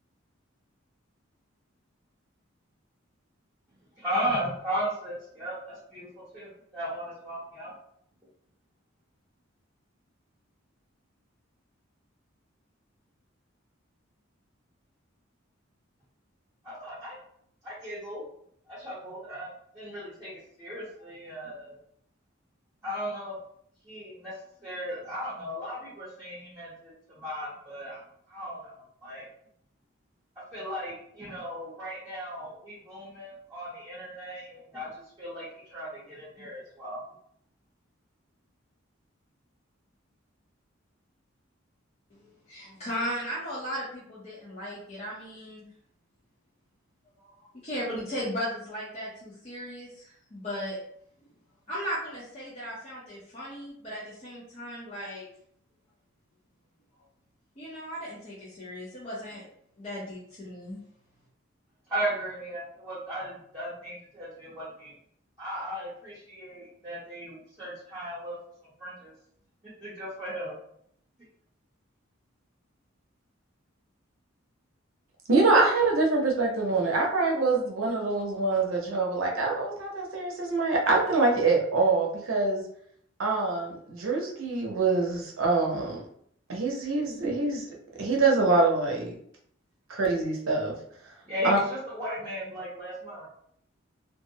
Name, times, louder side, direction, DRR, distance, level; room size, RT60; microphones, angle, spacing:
voice 1, 4.0-7.7 16.6-17.2 17.6-18.2 18.7-19.5 19.7-21.8 22.8-23.4 23.8-24.3 24.6-28.0 28.3-29.2 30.5-37.0 61.9-64.9 65.4-68.4 68.8-69.1 69.8-70.5 91.3-93.3, equal, 15° right, -10 dB, 0.8 m, -36 dB
voice 2, 42.5-45.7 47.6-50.8 51.7-55.3 57.6-59.4 59.8-60.8, equal, 35° left, -8 dB, 0.6 m, -36 dB
voice 3, 75.3-82.6 83.2-86.0 86.5-87.6 88.0-89.1 89.9-90.7 91.4-91.6, right 3 dB, 85° right, -1 dB, 0.6 m, -25 dB
2.3 x 2.0 x 2.7 m, 0.67 s
head